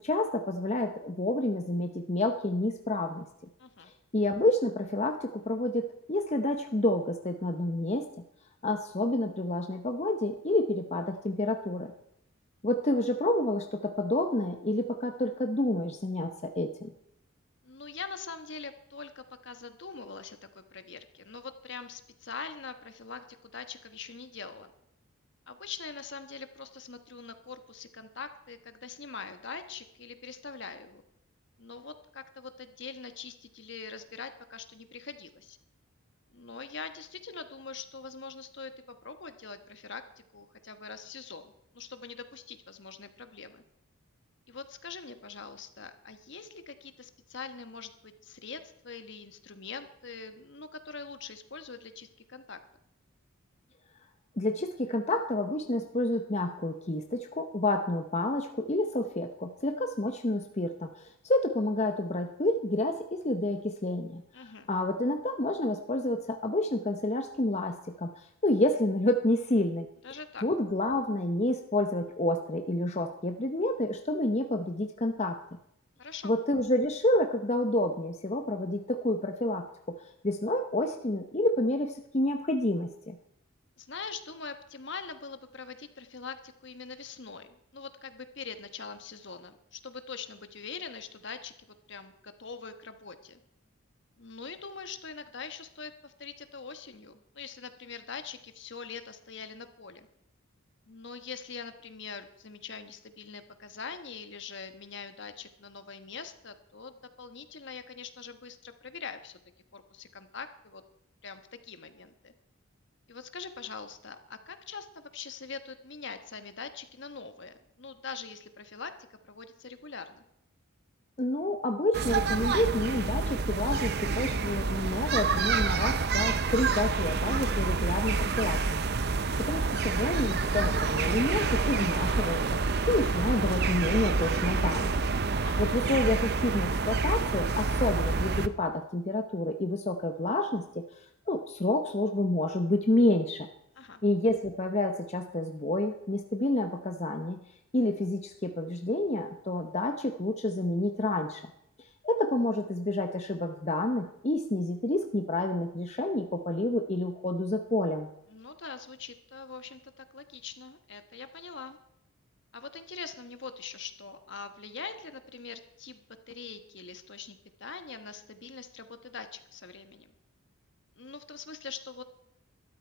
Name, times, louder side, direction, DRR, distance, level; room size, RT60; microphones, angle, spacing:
voice 1, 0.0-3.3 4.1-8.1 8.6-11.9 12.6-16.9 54.4-69.9 70.4-75.4 76.2-80.0 80.2-83.2 121.2-128.6 129.0-135.0 135.6-140.8 141.3-143.5 144.0-147.4 147.7-151.5 152.0-158.1, left 1 dB, 30° left, 5 dB, 0.8 m, -29 dB
voice 2, 3.6-3.9 17.6-24.7 25.5-31.0 31.6-35.6 36.3-40.0 40.3-43.6 44.5-52.6 64.3-64.7 70.0-70.4 76.0-76.3 83.8-91.5 91.9-93.4 94.2-100.1 100.9-109.4 109.7-110.8 111.2-112.3 113.1-120.2 135.3-135.8 143.8-144.0 158.3-161.8 162.5-170.1 171.0-172.0, left 5 dB, 55° left, 9 dB, 1.2 m, -43 dB
sound 1, 121.9-138.5, right 4 dB, 50° right, 0.6 m, -28 dB
22.0 x 12.5 x 4.5 m, 0.79 s
head